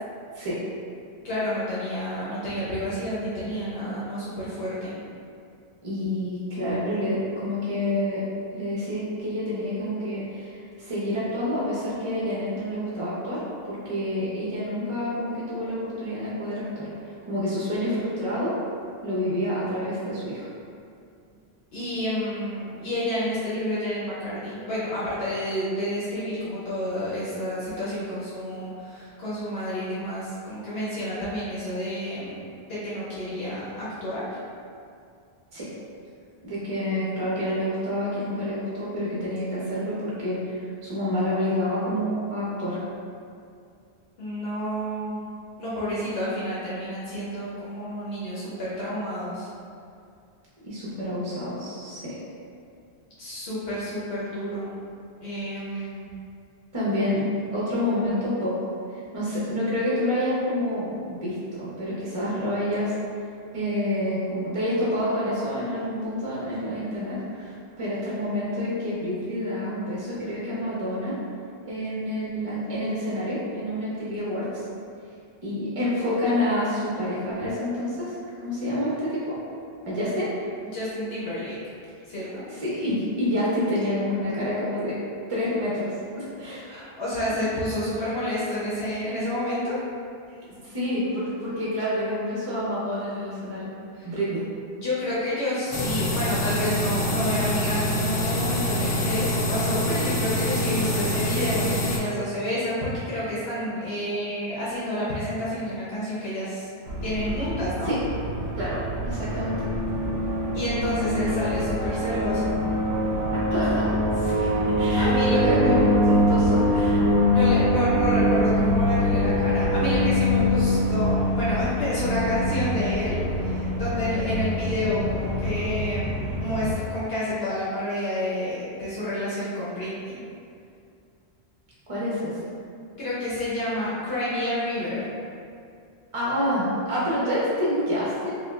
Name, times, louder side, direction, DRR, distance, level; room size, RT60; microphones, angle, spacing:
voice 1, 1.2-4.9 21.7-34.4 44.2-45.2 45.6-49.5 53.2-54.7 55.2-56.1 80.4-81.6 82.1-82.4 86.6-89.8 93.9-94.1 94.8-106.7 107.0-107.9 110.5-112.6 114.3-114.6 114.9-115.8 117.2-130.2 133.0-135.1, left 1 dB, 75° left, -9 dB, 1.0 m, -29 dB
voice 2, 5.8-8.2 8.5-16.9 17.3-18.5 19.0-20.5 35.5-35.7 36.4-42.8 50.6-52.2 55.7-55.9 56.7-57.2 57.5-58.6 58.9-62.9 63.5-67.5 67.8-71.1 71.6-74.6 75.4-78.1 78.4-79.4 79.8-80.3 82.5-84.9 85.3-86.6 87.3-87.4 90.4-93.7 94.0-94.4 107.8-108.0 108.5-108.8 109.0-109.6 113.5-114.5 114.8-115.9 116.3-117.0 131.9-132.3 136.1-138.3, left 1 dB, 35° right, -8 dB, 0.6 m, -28 dB
sound 1, 95.7-102.0, left 1 dB, 55° left, 0.3 m, -26 dB
sound 2, 106.9-126.7, left 1 dB, 90° right, 0.9 m, -24 dB
4.6 x 2.2 x 2.3 m, 2.4 s
omnidirectional pair, 1.0 m